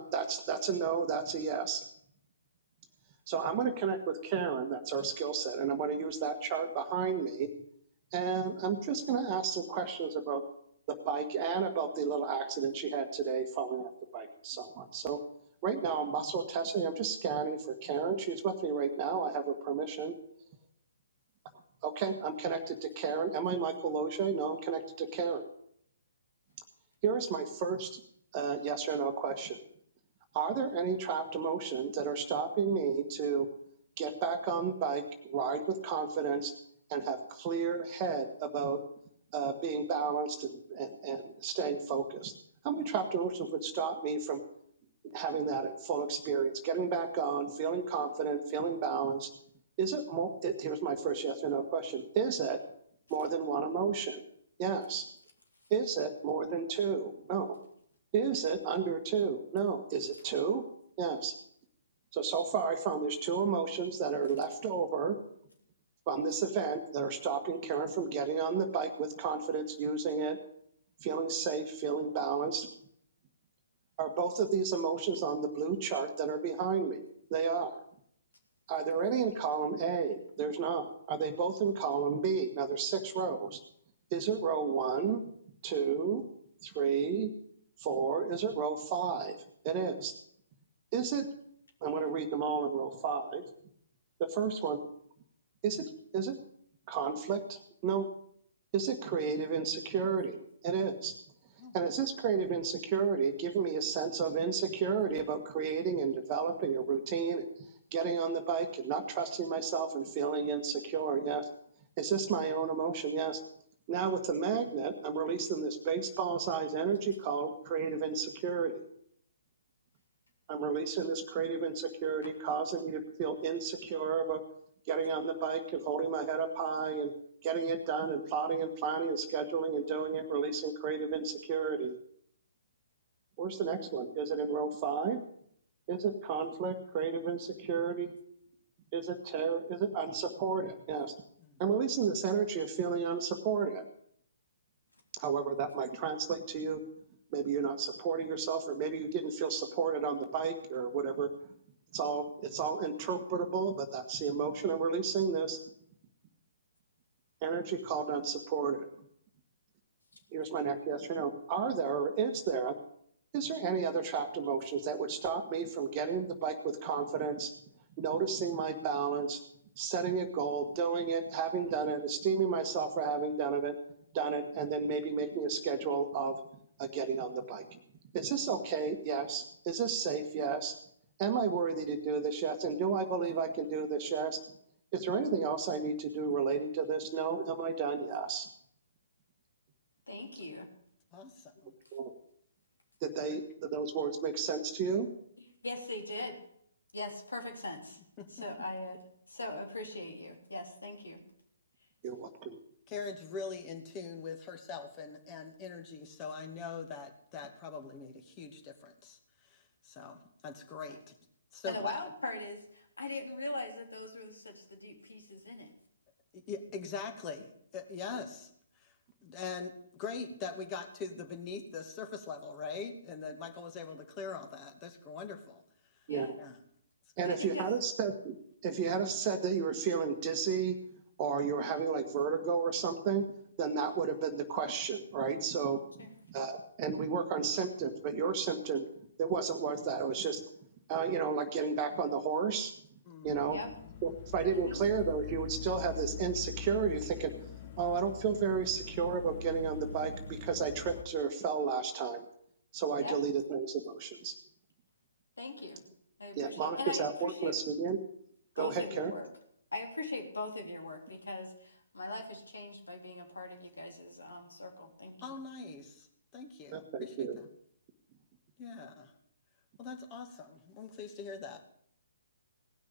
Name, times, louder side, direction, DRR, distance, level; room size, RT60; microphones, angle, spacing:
voice 1, 0.0-1.8 3.3-7.5 8.1-10.4 11.0-15.2 15.6-20.1 21.8-25.4 27.0-28.0 28.3-29.6 30.3-33.5 34.0-36.5 36.9-38.8 39.3-42.3 42.6-44.4 45.1-49.3 49.8-52.6 53.1-54.2 54.6-55.1 55.7-57.6 58.1-60.6 61.0-61.3 62.1-65.2 66.1-70.4 71.0-72.7 74.0-77.0 77.3-77.8 78.7-83.6 84.1-85.2 85.6-86.3 86.6-87.3 87.8-89.3 89.6-90.1 90.9-91.3 91.8-93.4 94.2-94.8 95.6-95.9 96.1-96.4 96.9-98.1 98.7-101.1 101.7-107.4 107.9-111.5 112.0-113.4 113.9-118.8 120.5-124.4 124.9-127.1 127.4-132.0 133.4-135.2 135.9-138.2 138.9-141.1 141.6-143.9 145.2-146.8 147.3-151.3 151.9-155.6 157.4-158.8 160.3-162.7 163.3-167.5 168.0-169.4 169.8-173.7 174.1-176.4 176.8-177.6 178.1-180.7 181.2-184.4 184.9-188.5 191.9-192.1 193.0-195.1 202.0-202.6 226.1-226.3 227.2-228.3 228.6-230.8 231.2-233.2 233.6-235.8 236.3-238.8 239.2-240.4 240.9-242.7 243.2-243.6 244.0-247.3 247.8-252.2 252.7-254.3 256.4-258.0 258.6-259.1 266.7-267.4, right 6 dB, 30° right, 6 dB, 1.5 m, -32 dB
voice 2, 190.1-190.7 195.6-196.4 196.9-198.0 198.3-199.0 199.3-201.2 211.7-215.7 226.1-226.4 227.2-227.7 236.0-236.1 243.5-243.7 244.5-244.8 253.0-253.2 255.4-255.8 256.2-257.5 258.6-259.3 259.7-265.2, left 2 dB, 80° left, 4 dB, 3.5 m, -40 dB
voice 3, 191.1-191.7 198.2-198.5 202.9-209.2 209.5-211.2 211.5-212.0 216.3-217.5 217.7-218.5 218.8-218.9 219.2-225.6 226.4-226.6 227.2-227.3 243.1-243.3 243.8-244.2 265.2-266.1 266.3-267.5 268.6-269.1 269.8-271.6, left 5 dB, 25° left, 4 dB, 2.3 m, -43 dB
sound 1, 243.2-251.0, left 6 dB, 40° left, 1.6 m, -43 dB
18.5 x 6.3 x 8.7 m, 0.67 s
figure-of-eight pair, 135°, 0 cm